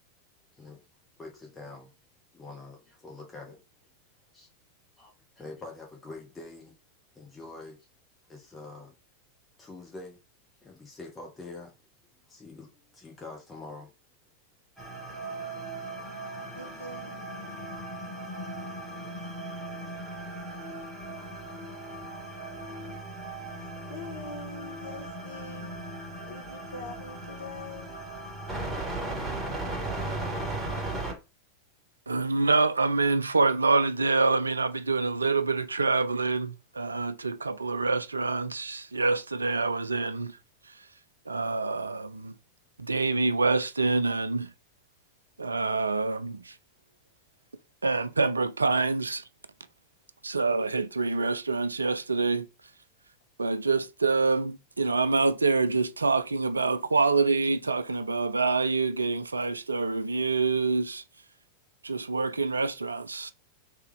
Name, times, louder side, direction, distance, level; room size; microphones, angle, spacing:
voice 1, 1.2-1.9 2.3-3.9 4.3-4.5 5.0-6.7 7.1-7.9 8.3-8.9 9.6-10.2 10.6-11.7 12.3-13.9, left 3 dB, 15° left, 0.9 m, -45 dB
sound 1, 14.8-31.1, right 2 dB, 10° right, 2.2 m, -37 dB
voice 2, 16.6-17.2 23.6-25.8 26.3-27.9, left 3 dB, 60° left, 0.8 m, -43 dB
voice 3, 32.1-40.4 41.3-42.3 42.8-44.5 45.4-46.6 47.8-49.2 50.2-52.5 53.4-61.0 61.8-63.3, right 3 dB, 75° right, 0.3 m, -26 dB
3.4 x 3.3 x 3.1 m
figure-of-eight pair, 90°, 0 cm